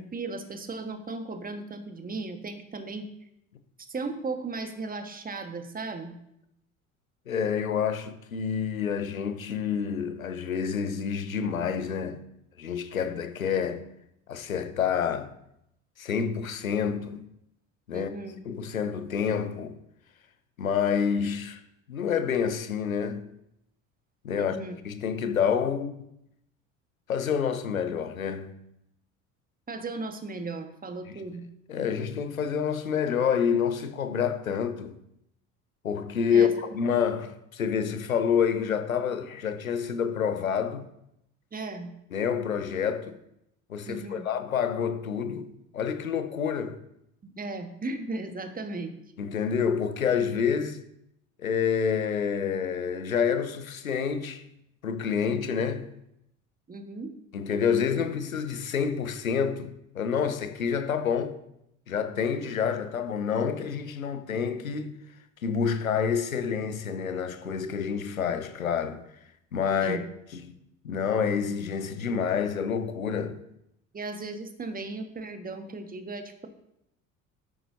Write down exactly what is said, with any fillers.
tranquila, as pessoas não estão cobrando tanto de mim, eu tenho que também ser um pouco mais relaxada, sabe? É, eu acho que a gente às vezes exige demais, né? A gente quer, quer acertar cem por cento, né? Uhum. cem por cento do tempo, mas não é bem assim, né? Né, Eu acho que a Uhum. gente tem que dar o, fazer o nosso melhor, né? Fazer o nosso melhor, falou tudo. É, a gente tem que fazer o nosso melhor e não se cobrar tanto, porque É, uma, você vê, você falou aí que já tava, já tinha sido aprovado, é, né, o projeto, você foi uhum, lá, pagou tudo, olha que loucura, é, exatamente. entendeu? Porque às vezes é, já era o suficiente para o cliente, né? Uhum. Entendeu? Às vezes não precisa de cem por cento. Eu, não, isso aqui já tá bom. Já atende, já, já tá bom. Não que a gente não tem que, que buscar a excelência, né, nas coisas que a gente faz, claro. Mas É. não, é exigência demais, é loucura. E às vezes também o perdão que eu digo é tipo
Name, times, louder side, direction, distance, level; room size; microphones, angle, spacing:
voice 1, 0.0-3.1 3.9-6.2 17.9-18.4 24.3-24.8 29.7-31.4 36.3-36.5 41.5-41.9 43.9-44.2 47.2-49.0 56.7-57.1 57.7-57.9 69.8-70.0 73.9-76.5, right 3 dB, 20° right, 1.6 m, -36 dB
voice 2, 7.3-12.2 12.6-13.8 14.3-15.3 16.0-17.2 17.9-18.1 18.4-19.7 20.6-21.6 21.9-23.2 24.2-24.6 24.8-25.9 27.1-28.6 31.7-35.0 35.8-40.8 42.1-43.2 43.7-46.8 49.2-50.8 51.4-54.4 54.8-55.9 57.3-61.4 61.9-64.9 65.4-69.0 69.5-70.0 70.3-70.5 70.8-73.4, left 7 dB, 80° left, 1.0 m, -28 dB
12.5 x 9.4 x 2.8 m
figure-of-eight pair, 60°, 41 cm